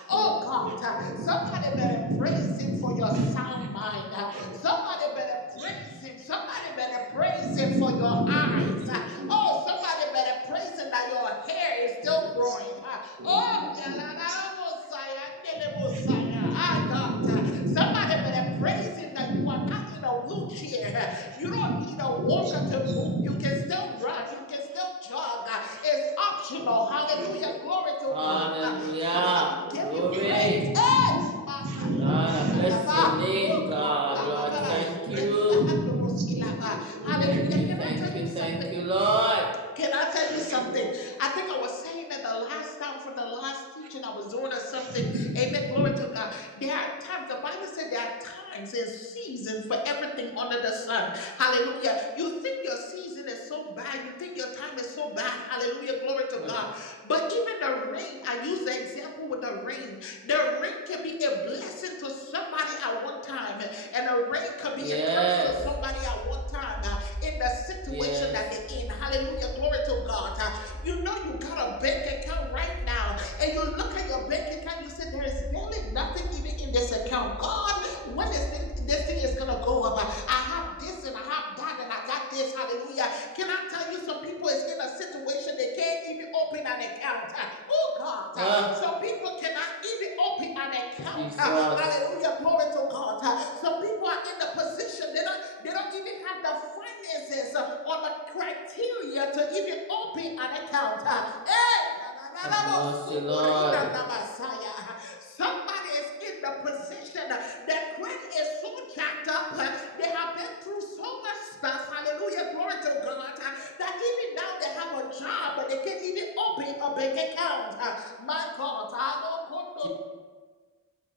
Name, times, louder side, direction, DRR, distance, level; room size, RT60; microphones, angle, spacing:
voice 1, 0.1-0.9 1.3-1.4 1.6-2.3 2.6-4.3 4.6-5.7 6.3-6.9 7.1-7.3 7.6-8.6 8.9-9.0 9.3-9.5 9.8-13.0 13.2-17.4 17.8-19.6 20.0-21.1 21.4-21.7 22.0-22.4 22.7-24.2 24.5-28.7 29.1-29.4 29.7-30.5 30.7-31.1 31.5-31.6 32.6-33.1 33.4-34.7 35.2-35.3 36.0-36.1 36.4-36.8 37.1-37.3 37.8-38.1 39.8-40.9 41.2-43.5 44.0-45.0 45.4-46.3 46.6-47.2 47.4-48.1 48.5-48.9 49.2-52.3 52.6-54.0 54.4-56.2 56.5-56.6 57.1-58.8 59.2-60.7 61.2-63.7 63.9-67.0 67.2-67.5 68.0-68.4 68.7-69.8 70.1-70.5 70.8-74.4 74.7-76.1 76.6-76.8 77.1-78.4 78.8-83.1 83.4-84.0 84.2-84.6 85.3-85.9 86.3-88.5 88.8-90.3 90.6-91.5 91.8-94.2 94.6-94.9 95.1-95.4 95.6-95.8 96.2-96.5 97.0-98.0 98.3-98.5 98.8-101.8 102.3-104.7 105.4-106.3 107.1-107.4 107.7-108.4 109.0-109.7 110.0-111.3 111.6-113.5 113.8-115.5 115.9-117.9 118.2-119.9, left 3 dB, 60° left, 3 dB, 0.5 m, -29 dB
voice 2, 0.6-1.2 1.6-3.9 4.3-4.5 5.6-5.8 6.5-6.6 7.4-9.4 9.8-9.9 12.0-12.6 13.2-14.4 15.6-18.9 19.2-20.0 20.3-20.7 21.4-23.6 26.6-26.8 27.1-27.6 28.2-28.9 29.2-29.3 29.7-31.2 31.6-38.7 40.2-40.9 44.7-45.6, right 1 dB, 80° right, 2 dB, 0.6 m, -31 dB
voice 3, 28.1-29.5 29.8-30.6 32.0-35.6 37.2-39.5 56.4-56.6 64.8-65.5 67.9-68.3 88.3-88.7 91.1-91.8 102.4-103.9, right 2 dB, 25° right, 0 dB, 0.6 m, -27 dB
sound 1, 65.4-81.0, equal, 30° left, 1.3 m, -36 dB
3.9 x 3.6 x 3.1 m, 1.4 s
head